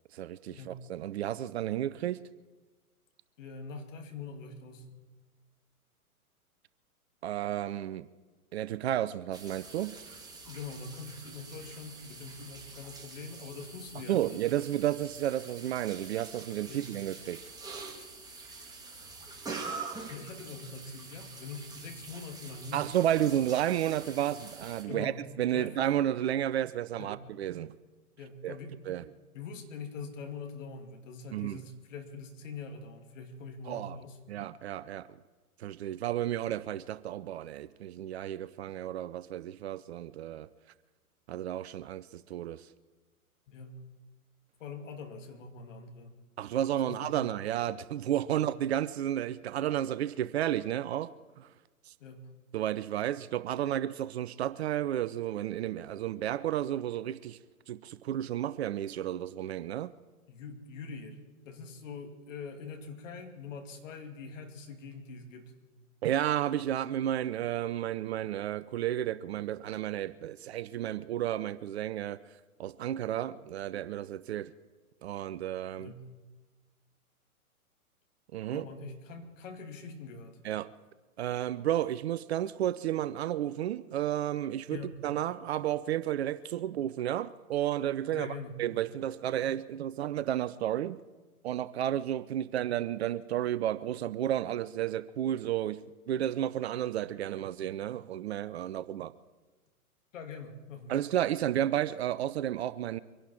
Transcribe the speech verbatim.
Ist ja richtig Mhm. Schwachsinn. Und wie hast du es dann hingekriegt? Ja, nach drei, vier Monaten war ich raus. Ähm, in der Türkei ausgelassen, meinst du? Genau, dann konnte ich zurück nach Deutschland. Mit dem Titel hatte ich keine Probleme, aber das wussten Ach die ja so, nicht. ja, das, das ist ja das, was ich meine. Also, wie hast du das mit dem Titel hingekriegt? Ja, ich hatte doch das Ziel, ja. Wenn ich sechs Monate lang Ach so, weil du nur drei Monate warst. Ah, du Genau, hättest, wenn du jetzt drei Monate länger wärst, wärst du am Arsch gewesen. ja, Ja, weil wir, verstehe. wir wussten ja nicht, dass es drei Monate dauern wird. Das ist halt dieses, Mhm. vielleicht wird es zehn Jahre dauern, vielleicht komme ich morgen Boah, raus. ja, ja, ja. Verstehe ich. War bei mir auch der Fall. Ich dachte auch, boah, nee, jetzt bin ich ein Jahr hier gefangen ey, oder was weiß ich was und äh, hatte da auch schon Angst des Todes. Ja, vor allem Adana ist ja nochmal eine andere Ach, du hast auch noch ein Situation. Adana, ja, wo auch noch die ganzen, ich, Adana ist doch richtig gefährlich, ne, auch, Ja, soweit ich weiß. Ich glaube, Adana gibt es doch so einen Stadtteil, wo so in, in dem, also ein Berg oder so, wo so richtig so, so kurdische Mafia-mäßig oder sowas rumhängt, ne? Yü- Yürüyer. Das ist so äh, in der Türkei Nummer zwei die härteste Gegend, die es gibt. Ja, habe ich, hat mir mein, äh, mein, mein äh, Kollege, der, mein, best- einer meiner, ist eigentlich wie mein Bruder, mein Cousin äh, aus Ankara, äh, der hat mir das erzählt. Und, ähm, Ja. Da hat man mhm. echt krank, kranke Geschichten gehört. Ja. Ähm, Bro, ich muss ganz kurz jemanden anrufen. Ähm, ich würde Ja, dich danach aber auf jeden Fall direkt zurückrufen, ja? Und äh, wir können ja sehr gerne. weiterreden, weil ich finde das gerade echt interessant mit deiner Story. Und auch gerade so finde ich dein, dein, deine Story über großer Bruder und alles sehr, sehr cool. So, ich will das mal von der anderen Seite gerne mal sehen, ne? Und mehr hören auch immer. Klar, gerne. Machen wir. Alles klar, Isan, wir haben bei, äh, außerdem auch meinen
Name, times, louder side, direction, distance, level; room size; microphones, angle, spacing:
voice 1, 0.1-2.2 7.2-8.1 8.5-9.9 14.1-17.4 22.7-27.7 28.4-28.5 28.9-29.0 31.3-31.6 33.7-34.0 34.3-35.1 35.6-40.5 41.3-42.7 46.4-51.5 51.9-52.0 52.5-57.4 57.7-59.9 66.0-72.2 72.6-74.5 75.0-75.9 78.3-78.7 80.4-80.7 81.2-88.3 88.6-91.0 91.4-95.8 96.1-99.1 100.9-103.0, right 11 dB, 45° right, 0.6 m, -32 dB
voice 2, 3.4-4.9 10.5-14.3 16.7-16.9 20.1-22.8 24.8-25.7 26.9-27.3 28.2-29.0 29.3-34.2 43.5-43.8 44.6-46.2 46.9-47.3 48.3-48.4 52.0-52.3 60.3-65.5 75.8-76.0 78.5-80.4 84.7-85.0 88.1-88.6 100.1-101.0, left 4 dB, 55° left, 2.7 m, -44 dB
sound 1, 9.3-24.8, right 4 dB, 10° right, 2.1 m, -45 dB
24.0 x 11.5 x 4.5 m
figure-of-eight pair, 115°, 44 cm